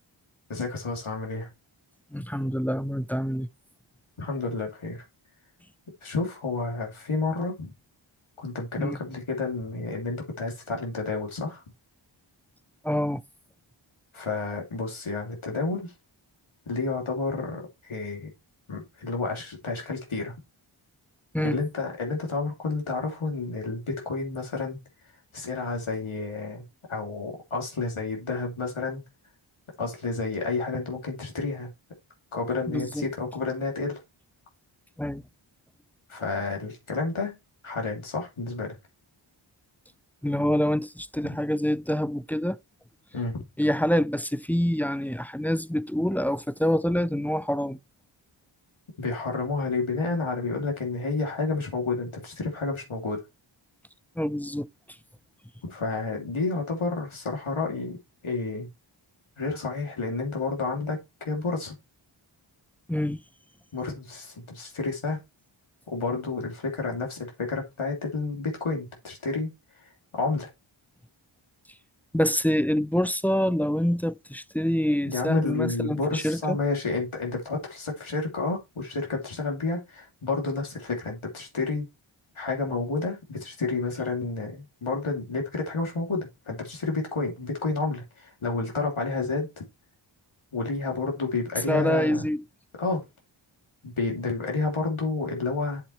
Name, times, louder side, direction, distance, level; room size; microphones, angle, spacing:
voice 1, 0.5-1.5 4.2-5.0 6.0-7.7 8.4-11.6 14.1-15.9 16.7-18.3 18.7-20.3 21.4-24.8 25.3-29.0 29.8-31.7 32.3-34.0 36.1-37.4 37.6-38.8 41.2-41.4 43.1-43.4 49.0-53.2 55.6-58.0 58.2-58.7 59.4-61.0 61.2-61.7 63.7-65.2 65.9-69.5 70.1-70.5 75.1-81.9 82.3-89.6 90.5-92.3 92.8-93.0 93.8-95.8, left 3 dB, 75° left, 2.9 m, -30 dB
voice 2, 2.1-3.5 8.8-9.0 12.8-13.2 21.3-21.6 32.7-33.0 35.0-35.2 40.2-42.6 43.6-47.8 54.2-54.7 62.9-63.2 72.1-76.6 91.7-92.4, equal, 5° left, 0.5 m, -26 dB
7.4 x 7.3 x 3.2 m
cardioid pair, 45°, 49 cm